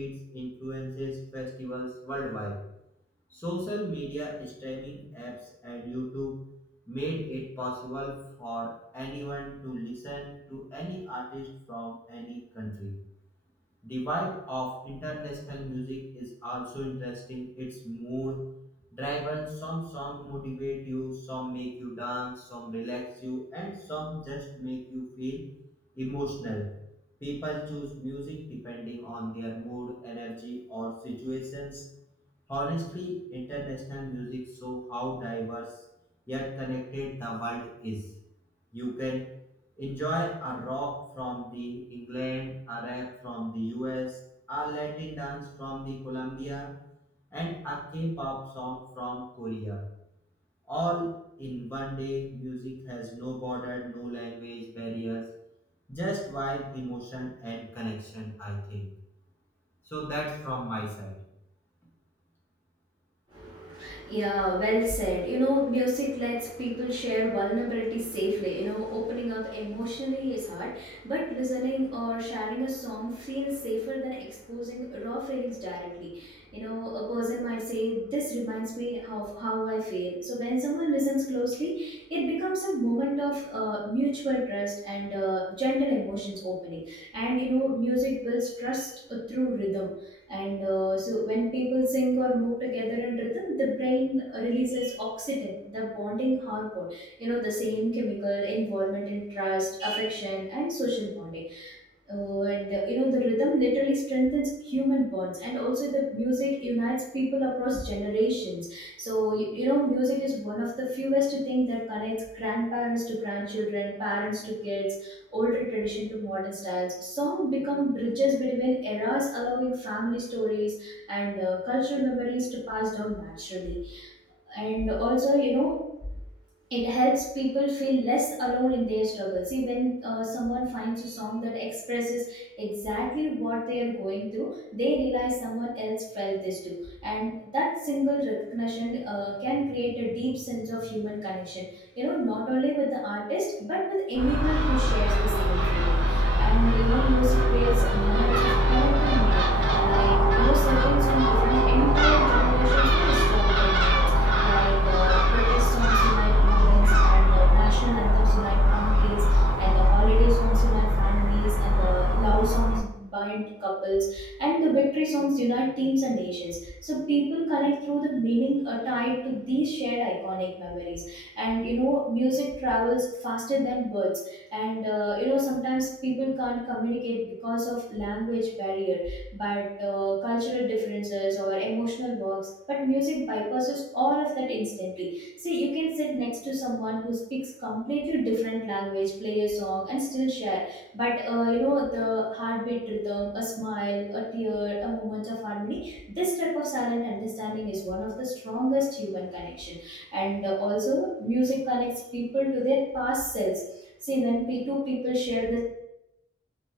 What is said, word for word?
It influences festivals worldwide. Social media, streaming apps, and YouTube made it possible for anyone to listen to any artist from any country. The vibe of international music is also interesting. It's mood driven. Some songs motivate you, some make you dance, some relax you, and some just make you feel emotional. People choose music depending on their mood, energy, or situations. Honestly, international music show how diverse yet connected the world is. You can enjoy a rock from the England, a rap from the U S, a Latin dance from the Colombia, and a K-pop song from Korea. All in one day. Music has no border, no language barriers, just vibe, emotion, and connection, I think. So that's from my side. Yeah, well said. You know, music lets people share vulnerability safely. You know, opening up emotionally is hard, but listening or sharing a song feels safer than exposing raw feelings directly. You know, a person might say, "This reminds me of how I feel." So when someone listens closely, it becomes a moment of uh, mutual trust and uh, gentle emotions opening. And you know, music builds trust uh, through rhythm, and uh, so when people sing or move together in rhythm, the brain releases oxytocin, the bonding hormone, you know, the same chemical involvement in trust, affection, and social bonding. Uh, and uh, you know, the rhythm literally strengthens human bonds, and also the music unites people across generations. So you, you know, music is one of the fewest things that connects grandparents to grandchildren, parents to kids, older tradition to modern styles. Song become bridges between eras, allowing family stories and uh, cultural memories to pass down naturally. And also, you know, it helps people feel less alone in their struggle. See, when uh, someone finds a song that expresses exactly what they are going through, they realize someone else felt this too, and that single recognition uh, can create a deep sense of human connection, you know, not only with the artist but with anyone who shares the same feeling. And you know, music creates moments of collective meaning, like you know, certain songs define entire generations or historical moments, like uh, protest songs unite movements, and uh, national anthems unite countries, and the holiday songs unite families, and the love songs bind couples, and the victory songs unite teams and nations. So people connect through the meaning uh, tied to these shared iconic memories. And you know, music travels faster than words, and uh, you know, sometimes people can't communicate because of language barrier, but uh, cultural differences or emotional works, but music bypasses all of that instantly. See, you can sit next to someone who speaks completely different language, play a song, and still share, but uh, you know, the heartbeat rhythm, a smile, a tear, a moment of harmony, this type of silent understanding is one of the strongest human connection. And uh, also, music connects people to their past selves. See, when pe- two people share the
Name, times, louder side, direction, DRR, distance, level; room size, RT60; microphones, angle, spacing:
voice 1, 0.0-2.6 3.3-6.4 6.9-13.0 13.8-18.4 19.0-25.5 25.9-26.7 27.2-31.9 32.5-35.8 36.3-38.0 38.7-39.3 39.8-44.2 44.5-46.8 47.3-49.8 50.7-55.3 55.9-58.9 59.8-61.2, equal, 10° left, -5 dB, 0.8 m, -35 dB
voice 2, 63.3-89.9 90.3-101.8 102.1-124.1 124.5-125.8 126.7-136.7 137.0-141.6 142.0-182.4 182.7-203.5 204.0-205.6, equal, 25° right, -8 dB, 1.2 m, -28 dB
Crow / Gull seagull, 144.1-162.8, equal, 70° right, 0.5 m, -21 dB
3.0 x 2.6 x 2.8 m, 0.82 s
head